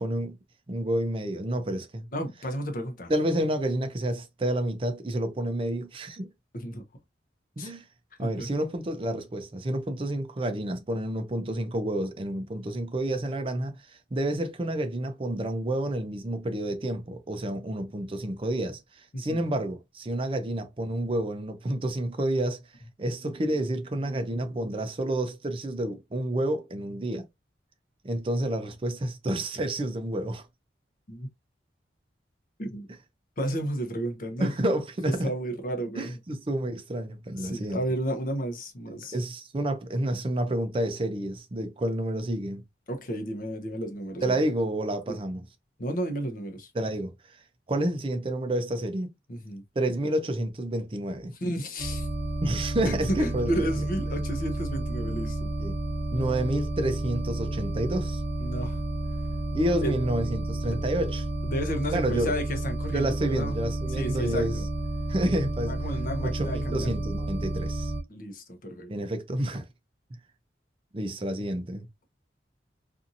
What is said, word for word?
Pone un, un huevo y medio. No, pero es que No, pasemos de pregunta. tal vez hay una gallina que se esté a la mitad y solo pone medio. No. A ver, si uno punto, la respuesta, si uno punto cinco gallinas ponen uno punto cinco huevos en uno punto cinco días en la granja, debe ser que una gallina pondrá un huevo en el mismo periodo de tiempo, o sea, uno punto cinco días. Sin Ujú. embargo, si una gallina pone un huevo en uno punto cinco días, esto quiere decir que una gallina pondrá solo dos tercios de un huevo en un día. Entonces la respuesta es dos tercios de un huevo. Pasemos de pregunta, ¿no? Eso Opina- está muy raro, güey. Eso estuvo muy extraño, pero Sí, a sí. ver, una, una más, más. Es una, es una pregunta de series, de cuál número sigue. Ok, dime, dime los números, ¿Te a la ver. digo o la Sí. pasamos? No, no, dime los números. Te la digo. ¿Cuál es el siguiente número de esta serie? Ujú. tres mil ochocientos veintinueve. Es que por eso- tres mil ochocientos veintinueve, listo. nueve mil trescientos ochenta y dos No. y dos mil novecientos treinta y ocho. Debe ser una Claro, secuencia yo, de que están yo corriendo, la estoy viendo, ¿no? yo la estoy Sí, viendo sí, y exacto. es pues, Va como en una máquina de caminar. ocho mil doscientos noventa y tres. Listo, En perfecto. efecto, listo, la siguiente.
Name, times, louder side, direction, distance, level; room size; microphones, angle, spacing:
voice 1, 0.0-0.4 0.7-2.1 3.1-6.3 7.6-7.8 8.2-22.6 23.0-27.3 28.0-30.4 34.4-35.3 35.9-37.8 39.1-42.6 44.2-45.4 46.7-47.4 47.7-49.1 49.8-51.3 52.4-53.7 55.6-55.7 56.1-58.2 59.5-61.3 61.9-62.3 62.9-64.6 65.1-65.8 66.2-67.9 68.9-69.6 70.9-71.9, right 1 dB, 30° right, 0.5 m, -29 dB
voice 2, 2.1-3.1 6.5-6.8 7.6-7.7 8.2-8.5 19.1-19.5 31.1-31.3 32.6-32.9 33.4-34.5 35.0-36.2 37.4-39.2 42.9-44.4 45.1-45.2 45.8-46.7 49.3-49.6 51.4-52.1 52.8-55.5 58.4-58.8 59.8-59.9 60.6-60.8 61.4-63.5 63.9-64.6 65.7-66.9 68.1-69.1, right 1 dB, 50° left, 0.7 m, -32 dB
sound 1, 51.8-68.0, right 2 dB, 60° right, 0.8 m, -31 dB
2.7 x 2.5 x 2.5 m
head